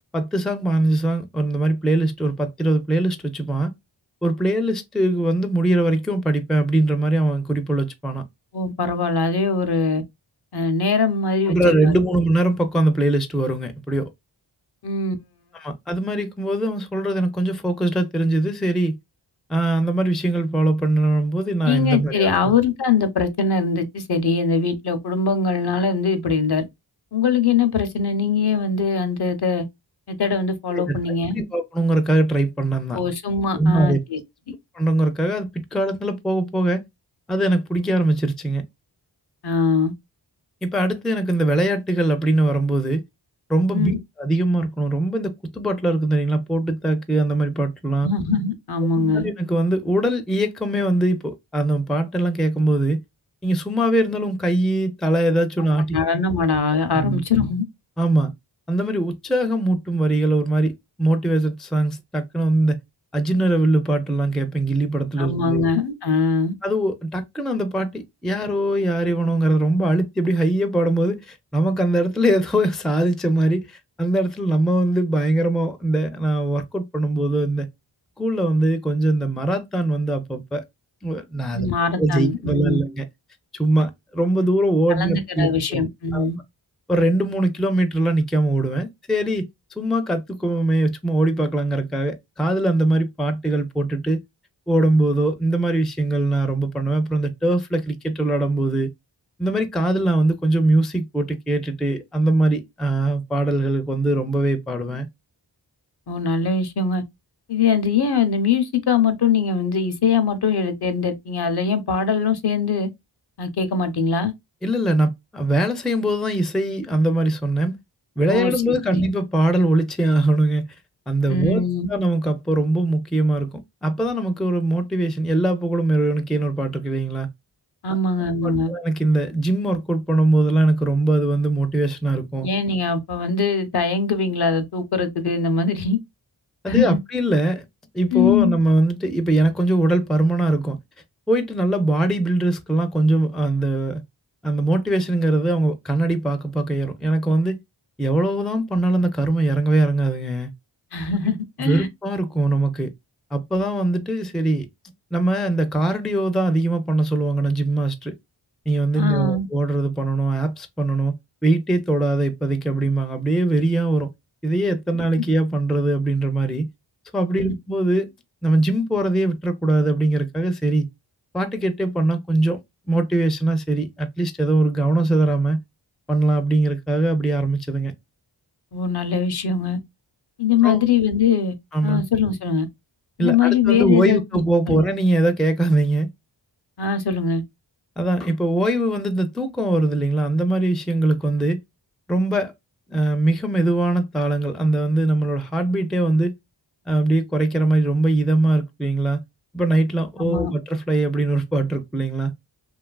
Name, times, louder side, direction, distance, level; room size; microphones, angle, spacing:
voice 1, 0.1-3.7 4.2-8.2 11.5-14.1 15.5-19.0 19.5-22.5 30.7-31.0 31.3-33.0 33.6-34.0 34.8-36.8 37.3-38.6 40.6-43.0 43.5-48.1 48.9-53.0 53.4-56.0 56.9-57.2 58.0-58.3 58.7-62.8 63.1-65.6 66.6-77.7 78.2-80.6 81.0-81.7 82.0-83.0 83.5-85.8 86.1-86.3 86.9-89.5 89.8-94.2 94.7-98.9 99.4-105.1 114.6-117.8 118.2-120.6 121.1-121.6 121.9-127.3 128.4-132.5 136.6-137.6 137.9-140.8 141.3-144.0 144.4-147.6 148.0-150.5 151.6-152.9 153.3-154.7 155.1-158.1 158.7-161.1 161.4-164.1 164.4-166.7 167.1-168.1 168.4-170.9 171.3-172.6 172.9-175.6 176.1-177.9 180.6-180.8 181.7-182.0 183.2-186.1 188.0-191.6 192.1-192.5 192.9-196.3 196.9-199.2 199.5-202.3, right 2 dB, ahead, 0.4 m, -21 dB
voice 2, 8.5-10.0 10.5-11.9 14.8-15.2 21.6-26.7 27.1-29.7 30.1-31.4 32.9-34.2 34.5-34.6 39.4-39.9 43.7-44.0 48.0-49.3 55.9-57.6 65.2-66.5 81.5-82.8 84.9-86.4 106.1-107.0 107.5-112.9 113.4-114.3 118.3-119.0 121.3-121.9 127.8-128.7 132.4-136.0 136.7-137.0 138.1-138.5 150.9-151.9 158.9-159.5 167.3-167.5 178.7-179.8 180.4-181.5 181.8-182.7 183.2-184.2 184.7-184.8 186.8-187.4 200.2-200.5, left 5 dB, 60° left, 0.6 m, -21 dB
2.7 x 2.3 x 2.2 m
wide cardioid pair, 45°, 46 cm